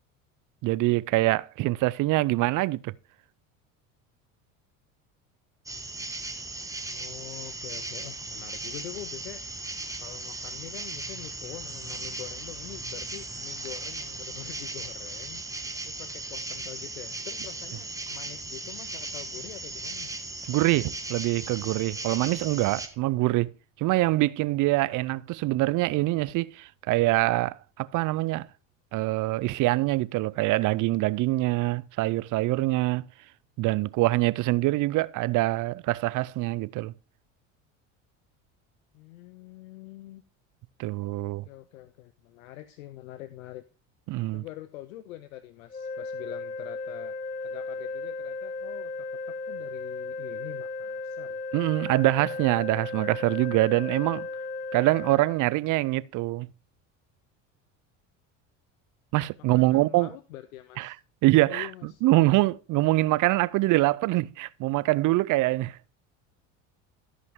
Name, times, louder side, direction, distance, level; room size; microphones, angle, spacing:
voice 1, 0.6-2.9 20.5-23.5 23.8-28.5 28.9-33.1 33.6-36.9 40.8-41.4 44.1-44.4 51.5-54.3 54.7-56.5 59.1-60.1 60.8-60.9 61.2-61.7 62.0-65.8, right 18 dB, 50° right, 0.6 m, -24 dB
sound 1, 5.7-22.9, right 2 dB, 10° right, 1.3 m, -37 dB
voice 2, 6.9-9.4 10.0-15.4 15.8-20.2 38.9-40.2 41.2-43.6 44.3-47.1 47.4-51.4 59.4-60.9 61.5-62.0, left 15 dB, 90° left, 0.7 m, -44 dB
sound 2, 45.7-55.4, left 3 dB, 20° left, 1.2 m, -35 dB
13.5 x 5.3 x 3.7 m
hypercardioid pair, 80°, 39 cm